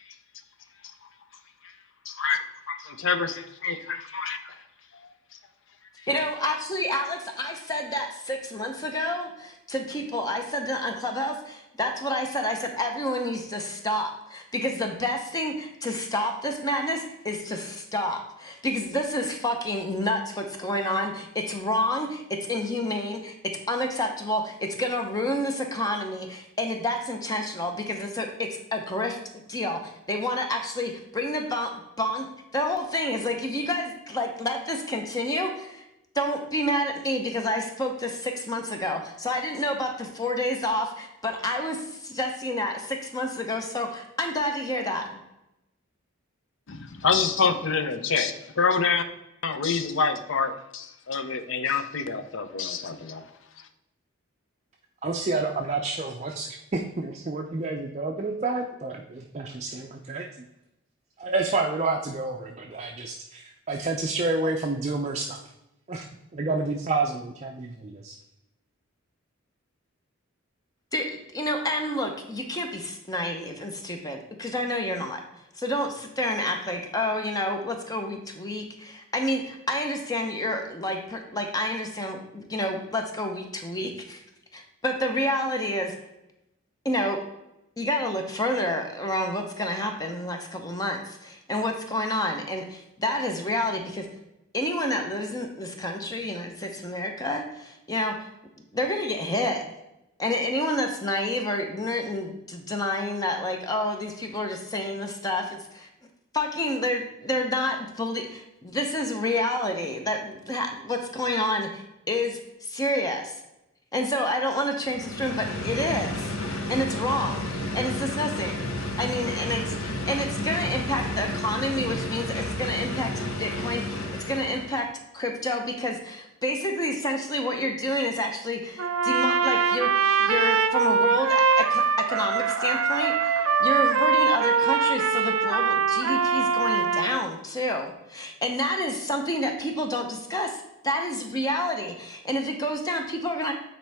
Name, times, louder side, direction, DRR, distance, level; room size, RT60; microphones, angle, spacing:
voice 1, 2.0-4.5 5.3-5.4 6.0-6.3 46.7-49.0 49.4-53.2 53.6-53.7, left 5 dB, 65° left, 9 dB, 0.6 m, -27 dB
voice 2, 6.1-29.2 29.5-32.3 32.5-35.8 36.1-45.2 70.9-75.2 75.6-84.2 84.5-86.0 86.8-87.2 87.8-94.1 94.5-98.1 98.7-99.6 100.2-105.9 106.3-113.4 113.9-116.3 116.7-118.7 119.0-129.9 130.2-143.5, left 1 dB, 15° left, 4 dB, 0.7 m, -29 dB
voice 3, 55.0-60.5 61.2-65.4 65.9-66.0 66.3-68.2, right 3 dB, 30° right, 2 dB, 0.4 m, -29 dB
sound 1, 114.8-124.8, left 1 dB, 85° left, 1.1 m, -32 dB
Trumpet, 128.8-137.1, right 5 dB, 90° right, 0.5 m, -22 dB
9.0 x 4.2 x 3.5 m, 0.88 s
head